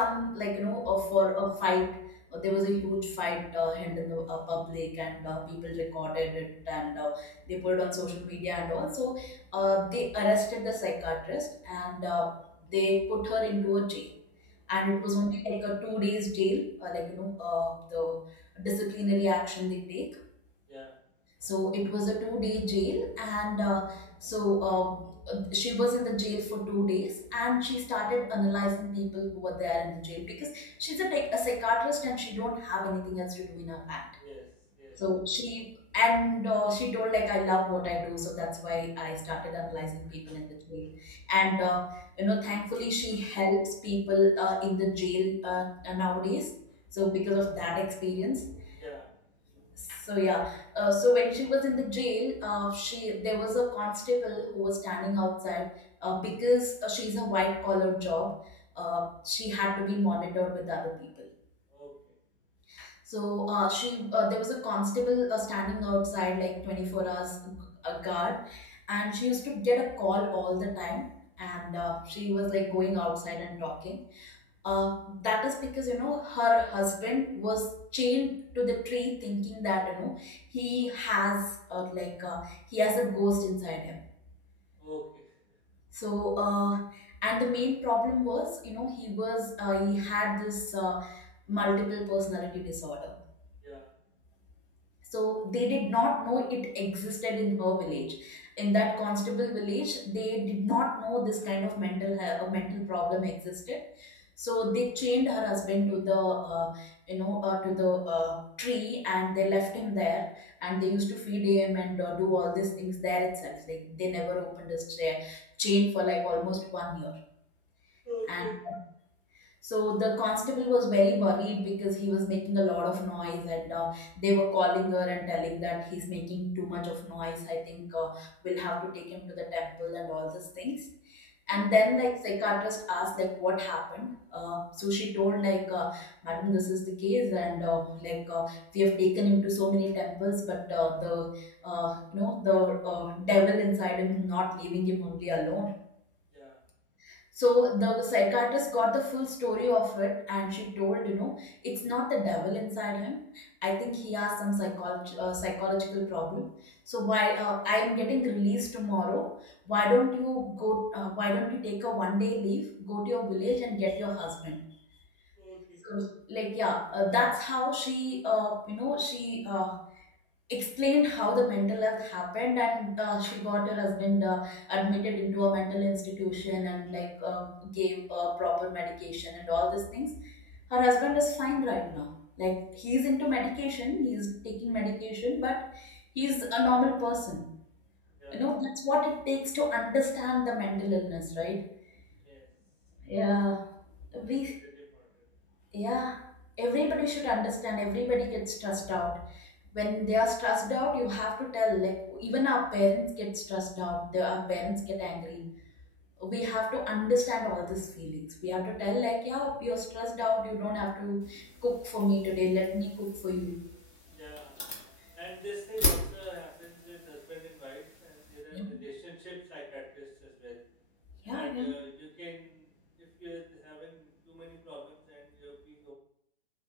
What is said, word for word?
some, like, you know, uh, for a fight. Uh, there was a huge fight uh, held in the uh, public, and uh, people recorded it, and uh, they put it on social media and all. So uh, they arrested the psychiatrist, and uh, they put her into a jail. And it was only like a two days jail, uh, like, you know, uh, the disciplinary action they take. So it was a two day jail, and uh, so uh, she was in the jail for two days, and she started analyzing people who were there in the jail, because she's a, like, a psychiatrist, and she don't have anything else to do in her hand. So she and uh, she told, like, I love what I do, so that's why I started analyzing people in the jail. And uh, you know, thankfully, she helps people uh, in the jail uh, nowadays. So because of that experience, so yeah, uh, so when she was in the jail, uh, she there was a constable who was standing outside, uh, because uh, she's a white collar job. Uh, she had to be monitored with other people. So uh, she uh, there was a constable uh, standing outside, like, twenty-four hours, a guard, and she used to get a call all the time, and uh, she was like going outside and talking. Uh, that is because, you know, her husband was chained to the tree, thinking that, you know, he has uh, like uh, he has a ghost inside him. So uh, and the main problem was, you know, he was uh, he had this uh, multiple personality disorder. So they did not know it existed in her village. In that constable village, they did not know this kind of mental he- uh, mental problem existed. So they chained her husband to the uh, you know uh, to the uh, tree, and they left him there, and they used to feed him and uh, do all these things there itself. Like, they never opened his chair, chain for like almost one year. And so the constable was very worried, because he was making a lot of noise, and uh, they were calling her and telling that he's making too much of noise. I think uh, we'll have to take him to the temple and all these things. And then, like, psychiatrist asked, like, what happened. Uh, so she told, like, uh, madam, this is the case, and uh, like uh, we have taken him to so many temples, but uh, the uh, you know the uh, devil inside him is not leaving him only alone. So the psychiatrist got the full story of it, and she told, you know, it's not the devil inside him. I think he has some psycholo- uh, psychological problem. So why uh, I am getting released tomorrow? Why don't you go? Uh, why don't you take a one day leave, go to your village, and get your husband? So, like, yeah, uh, that's how she uh, you know she uh, explained how the mental health happened, and uh, she got her husband uh, admitted into a mental institution, and like uh, gave uh, proper medication and all these things. Her husband is fine right now, like, he's into medication, he's taking medication, but he's a normal person. You know, that's what it takes to understand the mental illness, right? Yeah, we yeah, everybody should understand. Everybody gets stressed out. When they are stressed out, you have to tell. Like, even our parents get stressed out. Their our parents get angry. We have to understand all these feelings. We have to tell, like, yeah, you're stressed out. You don't have to cook for me today. Let me cook for you. Yeah, yeah, yeah.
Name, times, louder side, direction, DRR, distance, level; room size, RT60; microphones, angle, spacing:
voice 1, 0.0-2.0 2.3-12.4 12.7-14.1 14.7-18.2 18.6-20.1 21.4-34.1 35.0-46.5 46.9-48.8 49.9-55.7 56.0-58.4 58.8-61.3 62.7-71.1 71.4-74.4 74.6-84.0 85.9-93.2 95.1-117.2 118.3-118.5 119.6-130.8 131.1-145.8 147.0-164.6 165.8-169.8 170.5-180.3 180.7-182.1 182.4-187.5 188.3-191.7 193.1-193.7 194.1-194.6 195.7-196.2 196.6-199.5 199.7-205.5 206.2-213.6 218.5-218.6 221.3-221.7, left 2 dB, 55° left, 1 dB, 0.6 m, -30 dB
voice 2, 34.1-35.0 40.3-40.4 48.8-49.1 61.7-62.1 84.8-85.4 93.6-93.9 118.0-118.6 146.3-146.6 165.4-165.8 188.2-188.5 192.2-192.5 194.2-195.2 214.1-214.6 215.1-220.6 221.2-222.7 223.0-225.9, equal, 5° left, -11 dB, 0.3 m, -45 dB
sound 1, 211.2-218.4, left 3 dB, 80° left, 1.0 m, -38 dB
2.5 x 2.4 x 2.4 m, 0.71 s
figure-of-eight pair, 125°, 33 cm